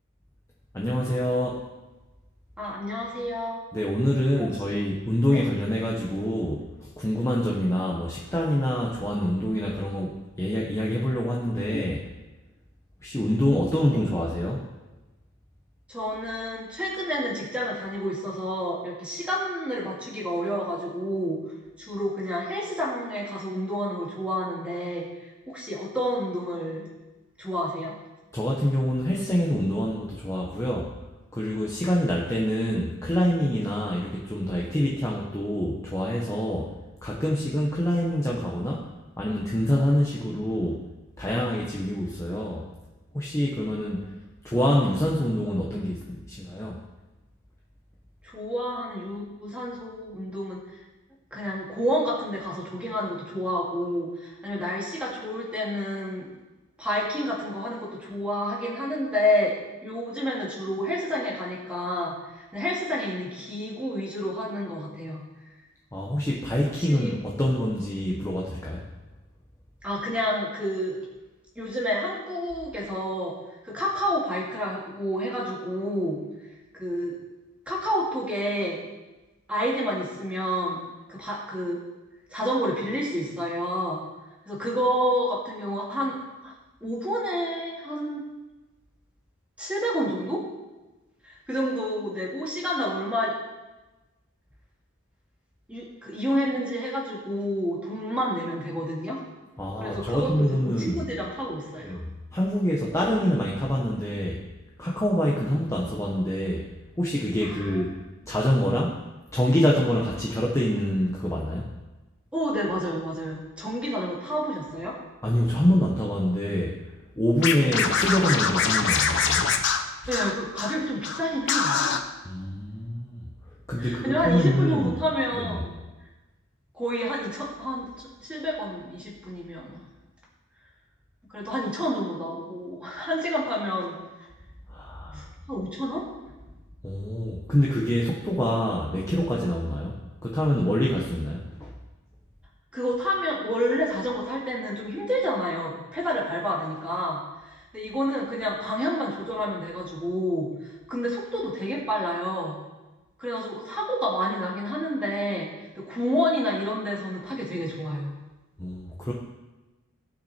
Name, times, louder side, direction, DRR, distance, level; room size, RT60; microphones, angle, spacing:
voice 1, 0.7-1.6 3.7-12.1 13.0-14.6 28.3-30.9 31.3-36.7 37.0-38.8 39.2-40.8 41.2-42.7 43.1-46.8 65.9-68.8 99.6-101.1 101.8-104.4 104.8-106.7 107.0-107.9 108.3-109.0 109.3-111.7 115.2-116.8 117.2-119.5 122.2-123.3 123.7-125.0 125.3-125.6 134.7-135.3 136.8-141.7 158.6-159.1, equal, 15° left, -4 dB, 1.0 m, -26 dB
voice 2, 2.6-3.6 4.4-4.5 5.3-5.4 13.9-14.0 15.9-21.4 21.8-26.9 27.4-27.9 48.2-50.8 51.3-56.3 56.8-59.5 59.8-65.2 66.8-67.1 69.8-71.0 71.6-73.3 73.6-76.2 76.8-77.2 77.7-78.8 79.5-80.8 81.1-81.8 82.3-84.0 84.5-86.5 86.8-88.2 89.6-90.4 91.2-93.4 95.7-99.2 99.8-100.3 100.6-102.0 107.4-107.9 112.3-115.0 120.1-121.8 123.8-125.8 126.7-127.9 128.2-129.8 131.3-134.3 135.1-136.0 142.7-152.6 153.2-158.1, equal, 5° right, -5 dB, 2.5 m, -29 dB
Scratching (performance technique), 117.4-120.7 121.0-121.2 121.5-122.0, left 6 dB, 60° left, 0.9 m, -24 dB
17.5 x 5.9 x 4.4 m, 1.1 s
head